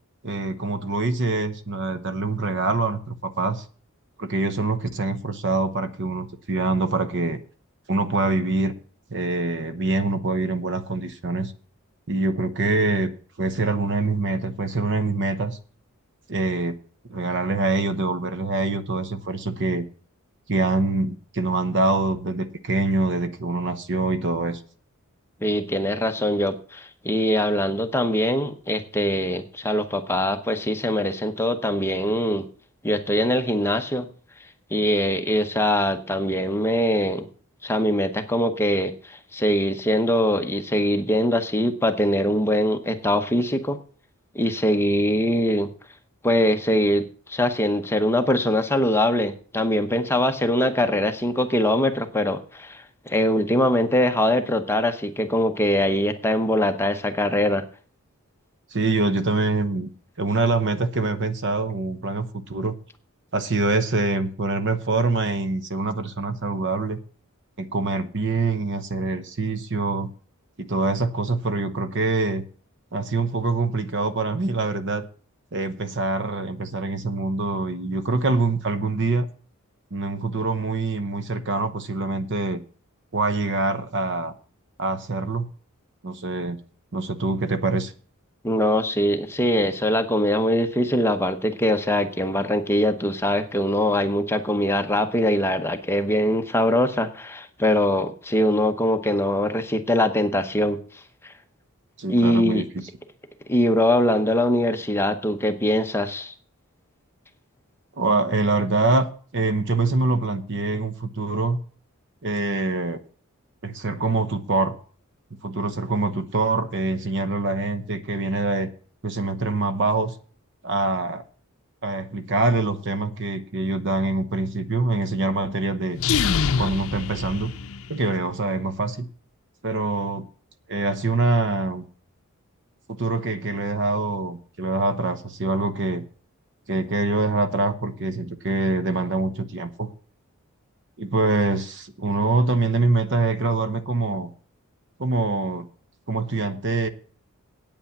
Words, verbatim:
eh, como tú lo dices, no, eh, darle un regalo a nuestros papás, porque ellos son los que se han esforzado para que uno esté estudiando, para que uno pueda vivir eh, bien, uno pueda vivir en buenas condiciones. Y yo creo que puede ser alguna de mis metas, puede ser una de mis metas, eh, regalarles a ellos, devolverles a ellos todo ese esfuerzo que, que han, que nos han dado desde pequeño, desde que uno nació y todo eso. Y tienes razón, Job. Y hablando también, este, o sea, los papás pues sí se merecen todo. También yo estoy en el gimnasio y, eh, y, o sea, también me, o sea, mi meta es como que seguir siendo y seguir yendo así para tener un buen estado físico y seguir, pues seguir, o sea, sien- ser una persona saludable. También pensaba hacer una carrera de cinco kilómetros, pero eh, últimamente he dejado de trotar, así que como que ahí está embolatada esa carrera. Sí, yo, yo también, es una de las metas que me he pensado, un plan a futuro, ha sido ese, en ponerme en forma, en ser una persona saludable, en comer bien, en hacer ejercicio y todas esas cosas, pero yo creo que ha sido un poco complicado para mí, la verdad, eh, empezar, empezar en ese mundo y yo creo que algún, algún día, en un futuro muy, muy cercano, posiblemente pueda llegar a, a hacerlo. No sé, no sé tú, ¿qué te parece? No, sí, sí, eso de la comida es muy difícil, la parte que, o sea, aquí en Barranquilla tú sabes que uno hay mucha comida rápida y la verdad que es bien sabrosa, pero sí, uno como que no resiste la tentación. Sí, claro, muy Y, difícil. y bro, hablando de la universidad, ¿tú qué piensas? O, ah, eh, la verdad, eh, muchas veces me lo planteé en un futuro, eh, el ser como tutor, un futuro ser como tutor, eh, enseñarle a la gente que viene de, de semestres más bajos a, a explicarle los temas que, que ellos dan en un principio, en enseñar materias de cuando uno está empezando, porque o sea, es más fácil, pero eh, ha sido una, futuro que, que lo he dejado, que lo he dejado atrás. Ha sido algo que, que he querido dejar atrás porque siento que demanda mucho tiempo. Y pues uno también de mis metas es graduarme como, como, como estudiante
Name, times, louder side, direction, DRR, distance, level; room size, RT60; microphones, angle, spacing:
voice 1, 0.2-3.6 4.2-7.4 7.9-8.7 9.1-11.5 12.1-13.1 13.4-15.6 16.3-16.7 17.1-19.9 20.5-24.6 58.7-59.9 60.2-62.7 63.3-67.0 67.6-70.1 70.6-72.4 72.9-75.0 75.5-79.3 79.9-82.6 83.1-84.3 84.8-85.5 86.0-86.6 86.9-87.9 102.0-102.6 108.0-111.6 112.2-113.0 113.6-114.7 115.4-118.7 119.0-120.1 120.6-121.2 121.8-126.0 126.6-127.5 127.9-129.1 129.6-130.2 130.7-131.8 132.9-136.0 136.7-139.9 141.0-144.3 145.0-145.7 146.1-146.9, right 3 dB, 55° right, 11 dB, 1.0 m, -24 dB
voice 2, 25.4-32.5 32.8-34.1 34.7-37.3 37.6-43.8 44.3-45.7 46.2-47.0 47.3-57.6 88.4-100.8 101.2-101.3 102.1-102.6 103.5-106.3, left 1 dB, 10° left, 7 dB, 0.9 m, -22 dB
sound 1, 125.9-128.1, left 6 dB, 65° left, 0.6 m, -25 dB
8.9 x 8.4 x 7.2 m, 0.42 s
head